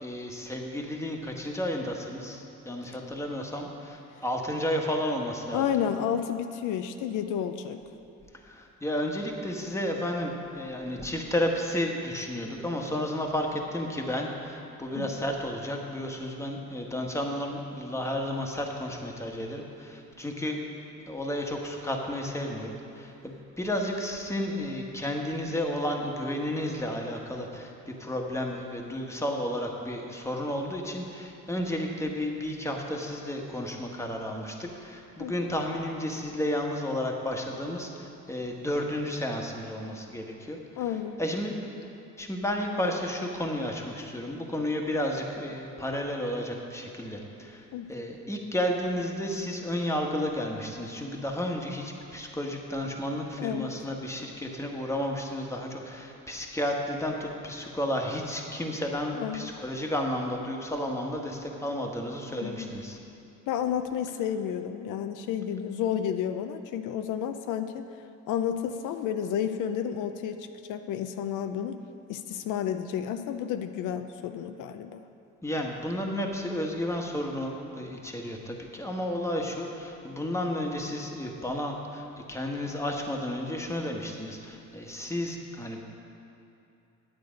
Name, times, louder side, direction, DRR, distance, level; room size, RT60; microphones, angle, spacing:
voice 1, 0.0-5.8 8.5-20.6 21.1-40.6 41.2-41.6 42.2-63.0 75.4-85.8, left 1 dB, 10° left, 1 dB, 1.3 m, -32 dB
voice 2, 5.5-7.8 15.0-15.1 35.2-35.3 40.8-41.2 47.7-47.9 53.4-53.7 59.1-59.5 62.4-62.7 63.5-67.9 68.3-71.8 72.1-75.0, left 9 dB, 90° left, 8 dB, 0.5 m, -31 dB
9.6 x 8.3 x 5.2 m, 2.7 s
cardioid pair, 90°, 30 cm